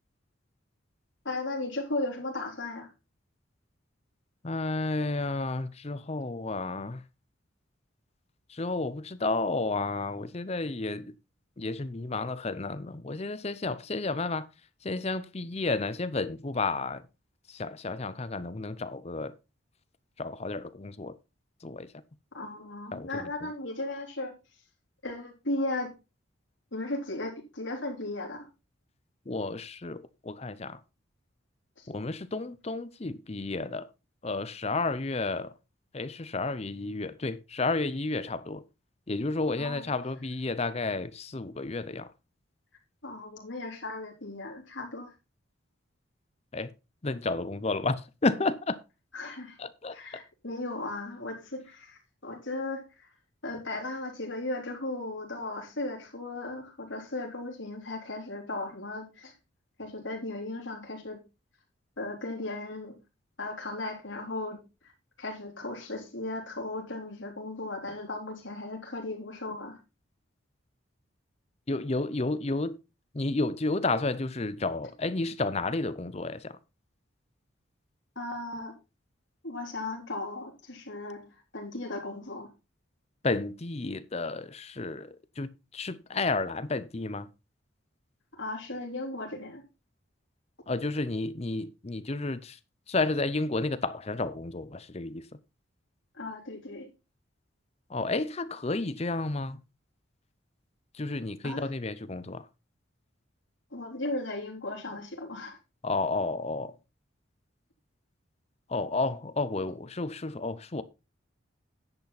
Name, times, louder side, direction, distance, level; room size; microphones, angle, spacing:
voice 1, 1.2-2.9 22.3-24.3 25.0-25.9 26.7-28.5 31.8-31.9 39.6-39.9 43.0-45.1 49.1-49.6 49.9-53.1 53.4-59.3 59.8-61.2 62.0-63.0 63.4-64.9 65.2-69.8 78.2-78.7 79.4-81.3 81.5-82.5 88.3-89.6 96.1-96.9 101.4-101.6 103.7-105.6, left 2 dB, 65° left, 3.7 m, -36 dB
voice 2, 4.4-7.0 8.5-11.1 11.6-14.5 14.8-17.0 17.5-19.3 20.2-21.1 21.6-21.9 22.9-23.3 29.3-30.8 31.9-33.9 34.2-35.5 35.9-38.6 39.1-42.1 46.5-46.7 47.0-48.8 49.6-50.0 71.7-72.8 73.1-76.6 83.2-87.3 90.7-92.6 92.9-95.3 97.9-99.6 100.9-102.5 105.8-106.7 108.7-110.8, left 3 dB, 30° left, 0.6 m, -31 dB
10.5 x 8.3 x 4.1 m
head